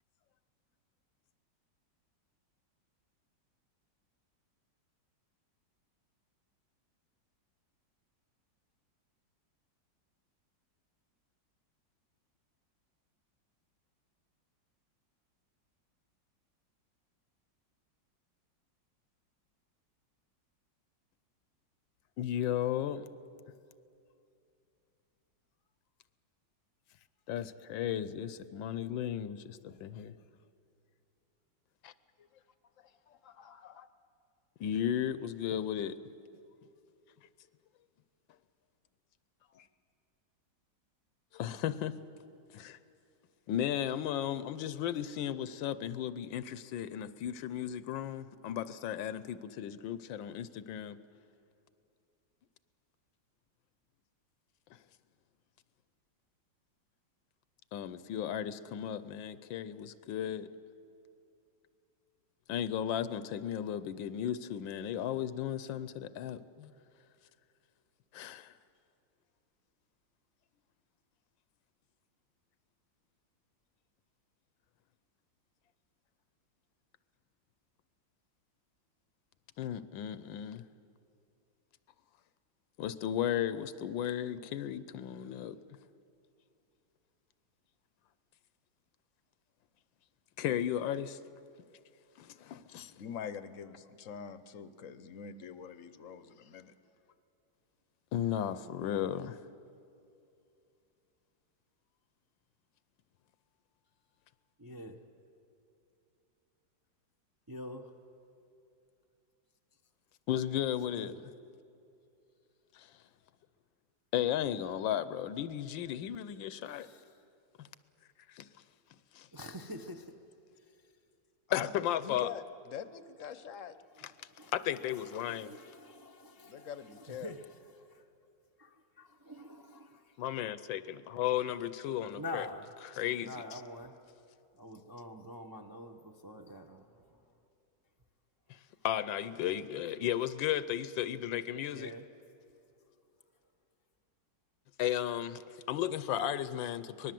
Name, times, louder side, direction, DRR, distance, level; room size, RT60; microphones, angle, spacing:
voice 1, 22.2-23.1 27.3-30.1 31.8-31.9 34.6-36.0 41.3-41.9 42.5-42.8 43.5-51.0 57.7-60.5 62.5-66.7 68.1-68.5 79.6-80.6 82.8-85.6 90.4-91.2 92.2-93.0 98.1-99.4 110.3-111.2 112.7-112.9 114.1-116.9 117.6-117.7 118.3-118.5 119.1-119.3 121.5-122.3 124.5-125.5 130.2-132.5 133.0-133.6 138.5-138.6 138.8-141.9 144.8-145.4 145.7-147.1, left 10 dB, 90° left, 15 dB, 1.5 m, -35 dB
voice 2, 32.8-33.9 39.5-39.7 93.0-96.7 121.5-121.7 122.0-123.8 126.4-127.3, left 7 dB, 55° left, 13 dB, 1.0 m, -45 dB
voice 3, 104.6-105.0 107.5-107.9 110.7-111.2 116.7-117.2 119.3-120.2 120.6-120.7 124.3-124.5 124.9-128.0 128.6-130.2 132.1-132.8 133.2-134.0 134.6-137.2 141.7-142.1, left 1 dB, 25° right, 3 dB, 0.5 m, -46 dB
24.5 x 20.0 x 7.6 m, 2.6 s
omnidirectional pair, 2.0 m